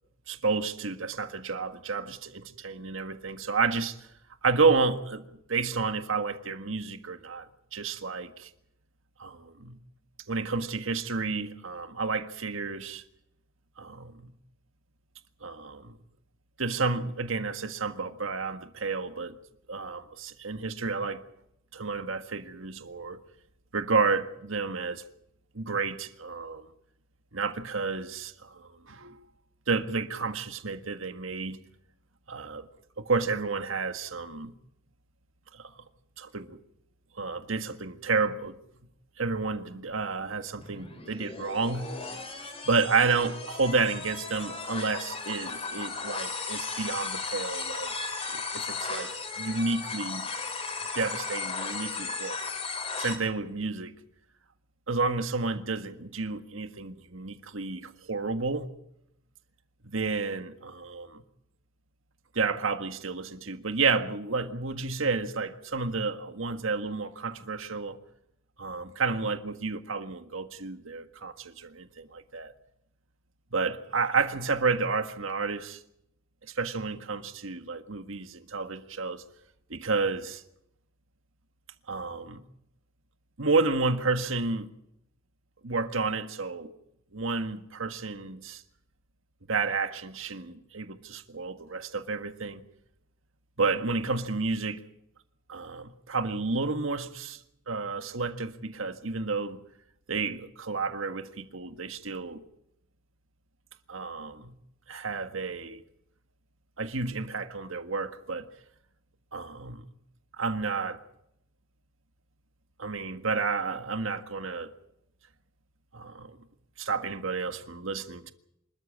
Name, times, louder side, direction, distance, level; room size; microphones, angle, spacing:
voice 1, 0.3-4.1 4.4-7.5 7.7-8.5 9.2-9.8 10.3-13.0 13.8-14.3 15.4-15.9 16.6-19.4 19.7-21.2 21.7-23.2 23.7-25.0 25.5-26.7 27.3-29.2 29.7-31.6 32.3-32.7 33.0-34.5 35.5-35.7 36.2-36.6 37.2-38.6 39.2-41.9 42.6-47.9 48.3-49.1 49.4-50.3 50.9-52.4 53.0-53.9 54.9-58.7 59.8-61.2 62.3-68.0 68.6-72.5 73.5-75.8 76.5-79.2 79.7-80.4 81.9-82.4 83.4-84.7 85.6-86.7 87.1-88.6 89.5-92.6 93.6-94.8 95.5-99.6 100.1-102.4 103.9-104.6 104.9-105.8 106.8-108.5 109.3-109.8 110.4-111.0 112.8-114.7 115.9-116.4 116.8-118.3, right 4 dB, 65° right, 1.7 m, -31 dB
sound 1, 40.6-53.2, left 4 dB, 30° left, 4.1 m, -36 dB
26.0 x 13.5 x 8.7 m
head